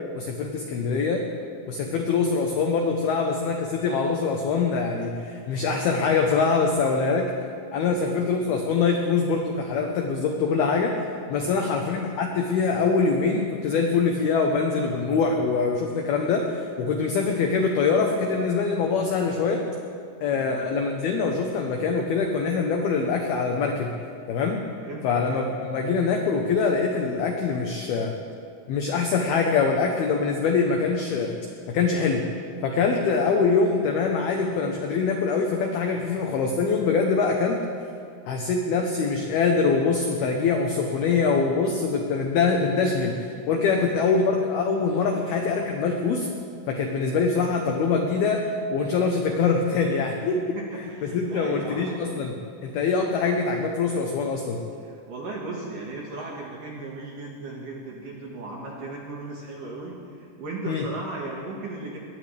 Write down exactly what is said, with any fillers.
وسافرت اسكندريه وسافرت الاقصر واسوان برضه بصراحه، بس انا قصتي مع الاقصر واسوان يعني مش احسن حاجه بصراحه، بس هقولها لك. انا سافرت الاقصر واسوان نايت كروز برضه كحضرتك بالظبط وكل حاجه، بس انا حرفيا قعدت فيها اول يومين كنت زي الفل فيها وبنزل وبنروح وشفت الكلام ده، وكنت مسافر كده كده بالطياره، فكان بالنسبه لي الموضوع سهل شويه. آه لما نزلنا وشفنا المكان وكده كنا احنا بناكل الاكل على المركب تمام، فلما جينا ناكل وكده لقيت الاكل مش مش احسن حاجه، والاكل ده بالنسبه لي ما كانش ما كانش حلو. فاكلت اول يوم تمام عادي، كنا مش قادرين ناكل قوي، فاكلت حاجه خفيفه وخلاص. ثاني يوم بجد بقى اكلت حسيت نفسي مش قادر، وبص وترجيع وسخونيه، وبص بتدشمل وغير كده. كنت اول مره اول مره في حياتي اركب نايت كروز، فكانت بالنسبه لي بصراحه تجربه جديده، وان شاء الله مش هتتكرر تاني يعني. بس انت ما قلتليش اصلا انت ايه اكتر حاجه كانت عاجباك في الاقصر واسوان اصلا؟ والله بص يعني هي بصراحه كان مكان جميل جدا جدا جدا، وعملت هناك ميموريز حلوه قوي. وانت بصراحه يعني ممكن اللي كان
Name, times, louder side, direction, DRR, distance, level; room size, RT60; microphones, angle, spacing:
voice 1, 0.2-1.2 1.7-7.3 7.7-11.0 11.3-19.6 20.2-23.9 24.3-24.6 25.0-28.1 28.7-31.4 31.7-32.2 32.6-37.6 38.3-43.1 43.5-46.3 46.7-50.4 51.1-52.4 52.6-54.6 60.7-60.8, left 4 dB, 85° left, 2 dB, 2.2 m, -24 dB
voice 2, 7.8-8.2 11.4-11.7 20.3-20.6 24.8-25.4 43.6-43.8 44.1-44.2 45.0-45.3 50.3-52.0 54.8-62.0, right 2 dB, 60° right, -3 dB, 2.4 m, -37 dB
22.0 x 19.0 x 3.4 m, 2.3 s
omnidirectional pair, 5.9 m